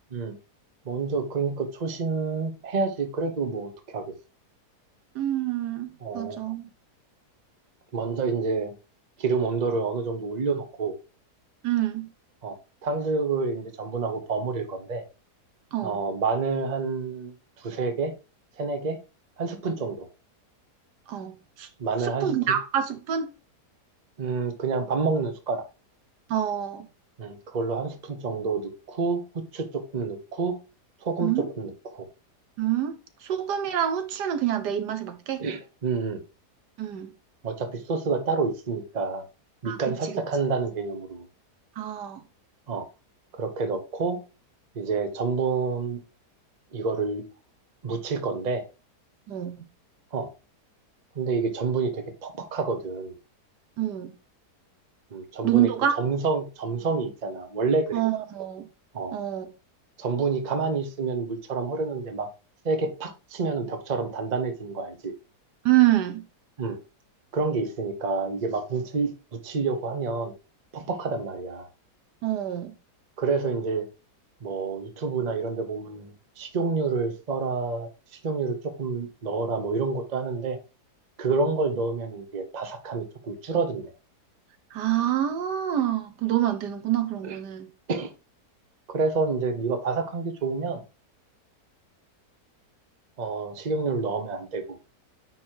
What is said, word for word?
음. 먼저 그니까 조심해야지. 그래도 뭐 어떻게 하겠어. 음, 어. 맞아. 먼저 인제 기름 온도를 어느 정도 올려 놓고 음. 어 탕수육을 인제 전분하고 버무릴 건데 어. 어 마늘 한 두세 개, 세네 개, 한 스푼 정도. 어. 스 마늘 한 스푼 그냥 스푼. 아빠 스푼? 음 그냥 밥 먹는 숟가락. 어. 음 그걸로 한 스푼 정도 넣고 후추 쪼끔 넣고 소금 음. 쪼끔 넣고. 음. 소금이랑 후추는 그냥 내 입맛에 맞게? 음음. 음. 어차피 소스가 따로 있으니까 아 밑간 그치, 살짝 그치. 한다는 개념으로. 어. 어. 그렇게 넣고 이제 전분 이거를 무칠 건데 어. 어 근데 이게 전분이 되게 퍽퍽하거든. 음. 음 전분에 그 농도가? 점성 점성이 있잖아. 원래 그래. 어. 어. 어. 전분이 가만히 있으면 물처럼 흐르는데 막 세게 팍 치면은 벽처럼 단단해지는 거 알지? 음. 음. 그런 게 있으니까 이게 막 뭉칠 묻히려고 하면 퍽퍽하단 말이야. 어. 그래서 인제 뭐 유튜브나 이런 데 보면은 "식용유를 써라. 식용유를 쪼끔 넣어라." 뭐 이런 것도 하는데 그런 걸 넣으면 이게 바삭함이 쪼끔 줄어든대. 아. 그럼 넣으면 안 되는구나 그런 거는. 그래서 인제 네가 바삭한 게 좋으면 어 식용유를 넣으면 안 되고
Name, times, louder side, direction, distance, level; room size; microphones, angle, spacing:
voice 1, 0.8-4.0 6.0-6.4 7.9-8.7 9.2-11.0 12.4-12.6 12.8-15.0 15.8-17.3 17.6-18.1 18.6-19.0 19.4-20.1 21.8-22.6 24.2-25.6 27.2-30.6 31.0-32.1 35.4-36.2 37.4-39.2 39.6-41.2 42.7-42.9 43.4-44.2 44.7-46.0 46.7-47.2 47.8-48.6 50.1-50.3 51.1-53.1 55.1-58.0 58.9-59.1 60.0-62.3 62.6-65.1 66.6-66.8 67.3-69.1 69.4-70.3 70.7-71.7 73.2-73.8 74.4-77.9 78.2-80.6 81.2-83.9 87.2-87.4 87.9-88.1 88.9-90.8 93.2-94.6, right 4 dB, 30° right, 0.9 m, -28 dB
voice 2, 5.1-5.9 6.1-6.7 11.6-12.1 15.7-16.0 21.1-21.3 21.6-21.7 22.0-23.3 26.3-26.9 31.2-31.5 32.6-35.4 36.8-37.1 39.6-40.1 41.8-42.2 49.3-49.7 53.8-54.1 55.4-56.0 57.9-58.7 59.1-59.5 65.6-66.2 72.2-72.7 84.7-87.7, right 11 dB, 80° right, 1.5 m, -26 dB
9.5 x 3.2 x 4.5 m
omnidirectional pair, 1.8 m